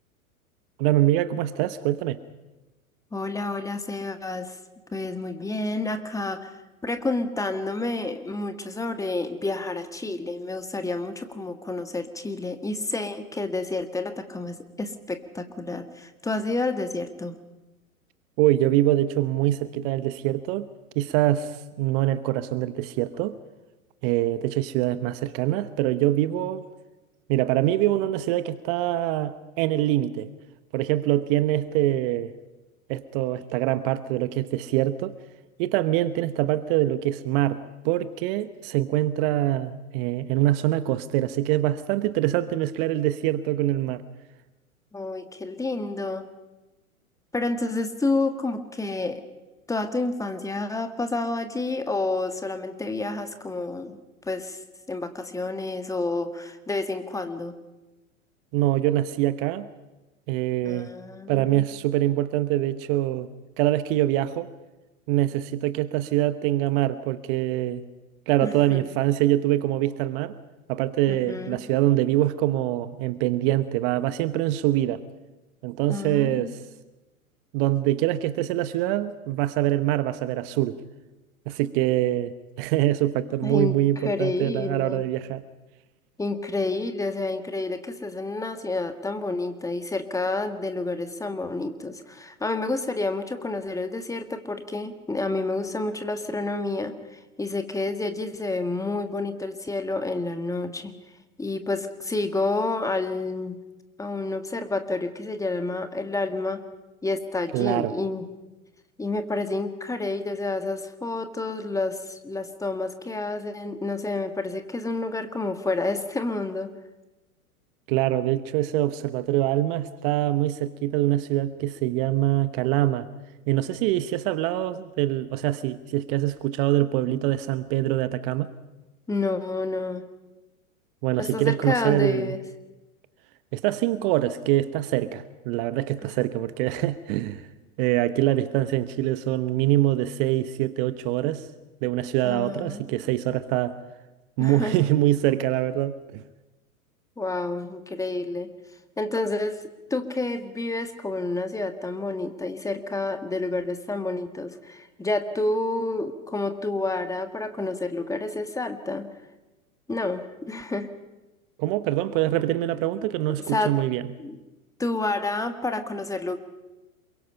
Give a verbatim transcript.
Hola, mi amiga, ¿cómo estás? Cuéntame. Hola, hola Sebas, pues muy bien, acá preguntándome mucho sobre viajar a Chile, me gustaría mucho como conocer Chile y sé que el desierto del Atacama es espectacular. ¿Tú has ido al desierto? Uy, yo vivo de hecho muy cerquita del desierto, quizás no en el corazón del desierto. Eh, de hecho hay ciudades más cercanas, pero yo vivo, mira, para mí vivo en una ciudad que está en el límite. Por ejemplo, tiene este, esto, esta gran parte de lo que es desierto y también tiene esta parte de lo que es mar, porque se encuentra eh, en una zona costera, así que es bastante interesante mezclar el desierto con el mar. Uy, qué lindo. Pero entonces tú como que toda tu infancia ha pasado allí o solamente viajas como pues en vacaciones o de vez en cuando. No, yo nací acá. eh, para mí Ah. es súper importante. De hecho, cada vez que yo viajo, necesito que esta ciudad tenga mar, porque, claro, toda mi Ujú, infancia yo tuve como vista al mar. Aparte, la ujú. ciudad donde vivo es como en pendiente, va, va siempre en subida. Ah, Entonces, donde quieras que estés en la ciudad, vas a ver el mar, vas a ver azul. Así que es un factor muy, muy importante a la a la hora increíble, de viajar. increíble, o sea, increíble que estés en una ciudad tan bonita y cerca de lugares tan bonitos. A mí me gustaría mucho conocer el desierto porque a mí me gusta mucho la astronomía y sé que desde allí se ve muy bonito el cielo en la noche. Y pues sigo al, a un observatorio que se llama El Alma y está allí. Claro. Y me parece increíble, o sea, esas fotos, las, las tomas que hacen, no sé, me parece que es un lugar como fuera de este mundo. Claro, de hecho ese observatorio ALMA está muy cerquita de una ciudad que se llama Calama. Y no sé si, si has hablado del, o sea, si, si es que has escuchado del pueblito de San Pedro de Atacama. No, no. Bueno, si ¿Está quieres cerca de conocer donde el... vives? Está a cinco horas, que está cerca. La verdad es que está cerca porque eh, aquí la distancia en Chile son mínimo de seis, siete, ocho horas de una ciudad a otra, así Ah. que seis horas está muy, muy cerca, la verdad. Wow, increíble. Entonces, tú que vives como en una ciudad tan bonita y cerca de lugares tan bonitos, ya tú, como tu vara para conocer lugares es alta. No. ¿Cómo? Perdón, ¿puedes repetirme la pregunta que no O escuché muy sea, bien? tu vara para conocerlo.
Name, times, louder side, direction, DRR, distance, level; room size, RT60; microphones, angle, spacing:
voice 1, 0.8-2.2 18.4-20.7 20.9-23.4 24.0-26.6 27.3-30.3 30.7-32.3 32.9-35.2 35.6-44.0 58.5-59.7 60.3-60.9 61.3-63.3 63.6-64.5 65.1-67.8 68.3-70.4 70.7-75.0 75.6-76.6 77.5-80.8 81.5-85.4 107.5-107.9 117.9-123.1 123.5-128.5 131.0-132.3 133.5-137.5 137.8-141.5 141.8-143.8 144.4-146.2 161.6-164.0, right 14 dB, 40° right, 14 dB, 1.0 m, -24 dB
voice 2, 3.1-4.6 4.9-6.5 6.8-17.4 44.9-46.2 47.3-49.2 49.7-54.0 54.3-54.6 54.9-57.6 60.6-61.6 68.4-68.8 71.1-71.6 75.9-76.5 83.4-83.7 84.0-85.0 86.2-100.9 101.4-103.6 104.0-106.6 107.0-108.3 109.0-116.7 129.1-130.0 131.2-132.4 142.2-142.8 144.4-144.8 147.2-148.5 149.0-149.6 149.9-159.1 159.9-160.9 163.5-163.7 164.2-164.4 164.8-166.4, left 2 dB, 5° left, 8 dB, 1.6 m, -29 dB
28.0 x 22.5 x 5.7 m, 1.1 s
figure-of-eight pair, 105°, 43 cm